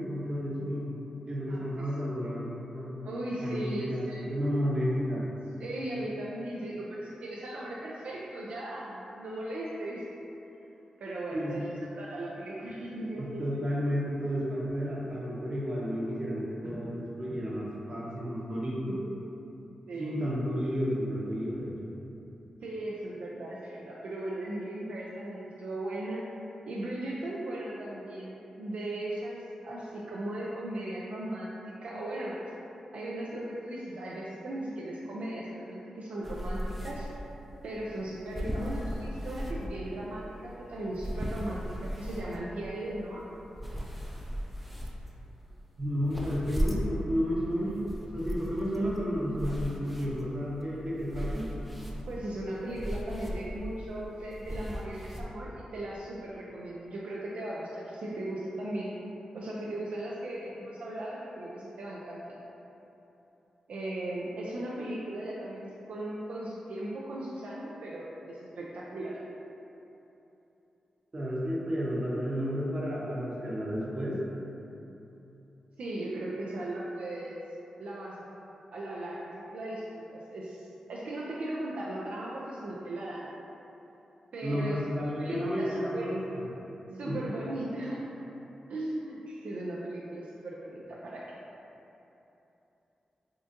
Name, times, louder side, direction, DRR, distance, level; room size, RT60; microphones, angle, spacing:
voice 1, 0.0-2.9 3.4-5.3 11.3-11.7 13.2-19.0 20.0-21.7 45.8-47.9 48.1-51.5 71.1-74.2 84.4-86.5 87.1-87.2, equal, 40° right, -6 dB, 0.7 m, -32 dB
voice 2, 1.5-1.8 3.0-4.2 5.6-10.0 11.0-11.7 11.9-13.4 19.9-20.2 22.6-26.2 26.7-31.5 31.8-32.4 32.9-37.1 37.6-43.2 52.1-59.0 59.3-62.4 63.7-69.2 75.8-77.4 77.8-78.3 78.7-83.4 84.3-84.8 85.2-86.1 86.9-88.2 88.7-91.4, right 1 dB, 80° right, -5 dB, 0.3 m, -37 dB
sound 1, 36.2-55.3, equal, ahead, 0.4 m, -38 dB
3.7 x 2.4 x 2.5 m, 3.0 s
cardioid pair, 60°, 2 cm